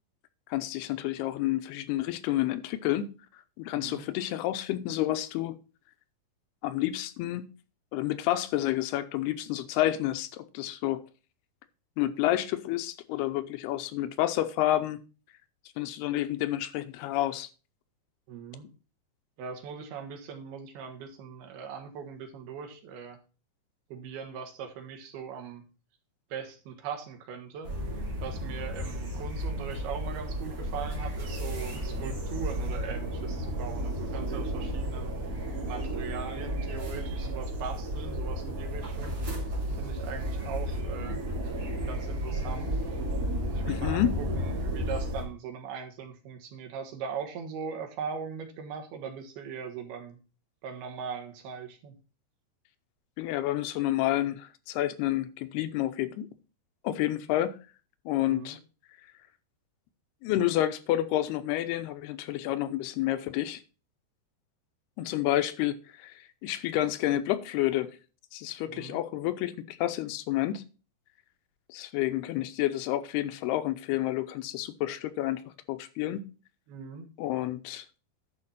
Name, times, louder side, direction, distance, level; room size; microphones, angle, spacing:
voice 1, 0.5-3.1 3.6-5.6 6.6-7.5 7.9-11.0 12.0-15.0 15.8-17.5 43.7-44.2 53.2-56.3 56.8-57.6 58.1-58.6 60.2-63.6 65.0-68.0 68.3-70.6 71.7-75.4 75.7-76.3 77.2-77.9, left 14 dB, 80° left, 2.7 m, -29 dB
voice 2, 3.7-4.1 18.3-18.7 19.4-23.2 23.9-25.6 26.3-27.7 28.2-35.1 35.7-39.2 39.8-41.2 41.9-42.7 43.5-50.2 50.6-51.9 58.2-58.6 68.7-69.0 76.7-77.1, right 6 dB, 75° right, 3.3 m, -40 dB
sound 1, 27.6-45.3, equal, 40° right, 3.2 m, -33 dB
11.0 x 4.9 x 5.7 m
omnidirectional pair, 4.7 m